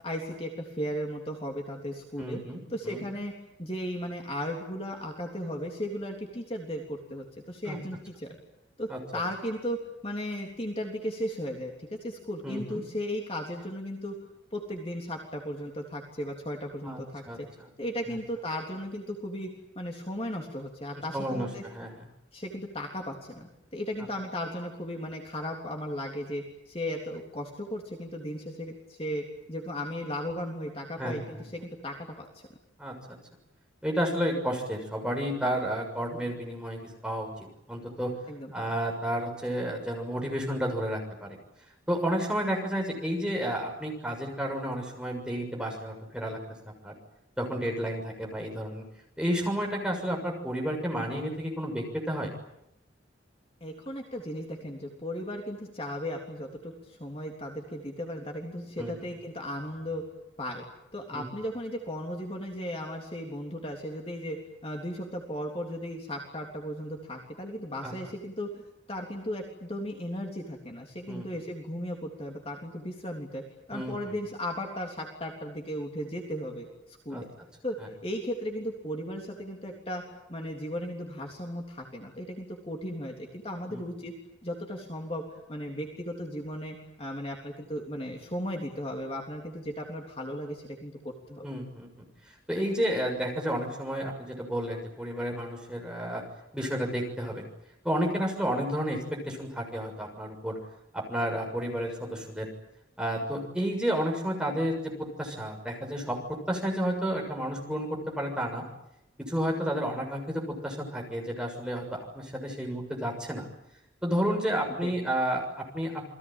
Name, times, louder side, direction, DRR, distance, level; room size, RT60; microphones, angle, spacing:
voice 1, 0.0-2.4 2.7-3.3 3.6-8.4 8.8-14.2 14.5-17.5 17.8-19.5 19.8-21.6 22.3-32.0 32.3-32.4 38.3-38.5 53.6-60.0 60.4-60.7 60.9-64.4 64.6-73.4 73.7-77.3 77.6-77.8 78.0-84.1 84.4-91.5 114.7-114.9, equal, 30° left, 1 dB, 3.4 m, -36 dB
voice 2, 2.2-2.6 2.8-3.1 7.7-7.8 8.9-9.0 12.4-12.8 16.8-17.0 17.3-17.4 18.1-18.2 21.1-22.1 31.0-31.4 32.8-33.2 33.8-37.3 37.7-38.1 38.5-41.4 41.9-46.4 46.8-46.9 47.4-48.8 49.2-52.3 58.8-58.9 61.1-61.2 67.8-67.9 71.1-71.3 73.7-74.2 77.1-77.2 77.8-77.9 83.7-83.8 91.4-92.0 92.5-96.2 96.5-97.4 97.8-100.6 100.9-102.5 103.0-108.6 109.2-113.4 114.0-116.1, equal, 5° right, 0 dB, 6.7 m, -31 dB
29.0 x 21.0 x 9.1 m, 0.82 s
head